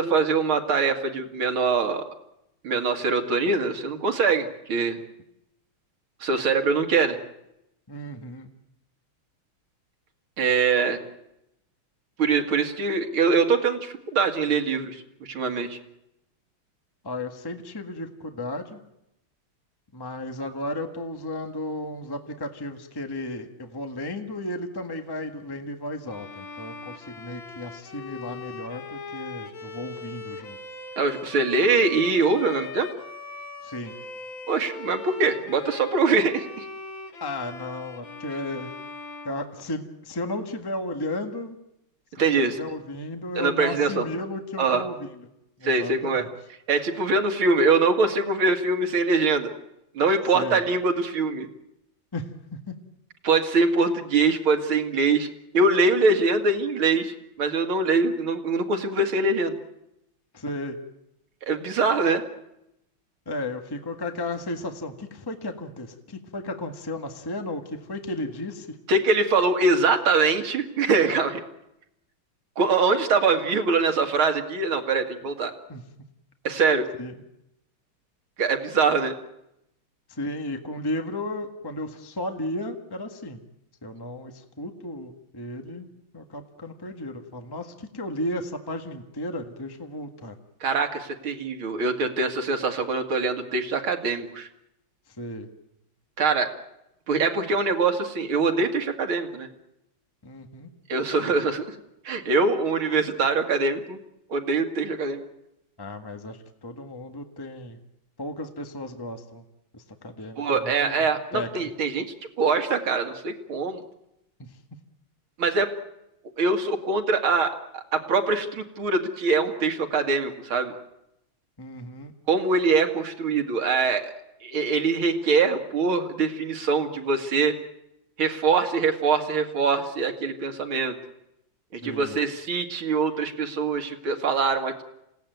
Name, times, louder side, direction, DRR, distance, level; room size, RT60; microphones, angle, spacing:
voice 1, 0.0-2.0 2.6-5.0 6.2-7.2 10.4-11.0 12.2-15.8 31.0-32.9 34.5-36.7 42.2-42.6 43.4-44.1 44.6-44.8 45.6-46.3 46.7-49.5 49.9-51.5 53.2-55.3 55.5-59.6 61.4-62.2 68.9-71.4 72.6-75.5 76.4-76.9 78.4-79.1 90.6-94.5 96.2-96.5 97.1-99.5 100.9-101.7 102.0-104.0 104.3-105.2 110.4-112.1 112.4-113.8 115.4-115.7 116.4-120.7 122.3-124.1 124.4-127.6 128.2-130.9 131.7-134.8, right 4 dB, 70° right, 5 dB, 2.8 m, -23 dB
voice 2, 7.9-8.5 17.0-18.8 19.9-30.6 33.6-33.9 37.2-38.7 39.2-41.6 42.6-45.1 45.6-46.3 50.3-50.6 52.1-52.3 52.7-52.8 60.3-60.8 63.2-68.8 71.0-71.2 75.7-75.8 76.9-77.1 80.1-83.4 83.8-85.9 86.1-90.3 95.1-95.5 100.2-100.7 105.8-107.8 108.2-109.4 109.7-111.1 111.3-111.7 114.4-114.6 121.6-122.1 131.8-132.2, left 1 dB, 10° left, 5 dB, 1.5 m, -34 dB
Bowed string instrument, 26.1-40.2, left 4 dB, 65° left, 2.6 m, -40 dB
28.0 x 17.5 x 9.2 m, 0.87 s
omnidirectional pair, 2.4 m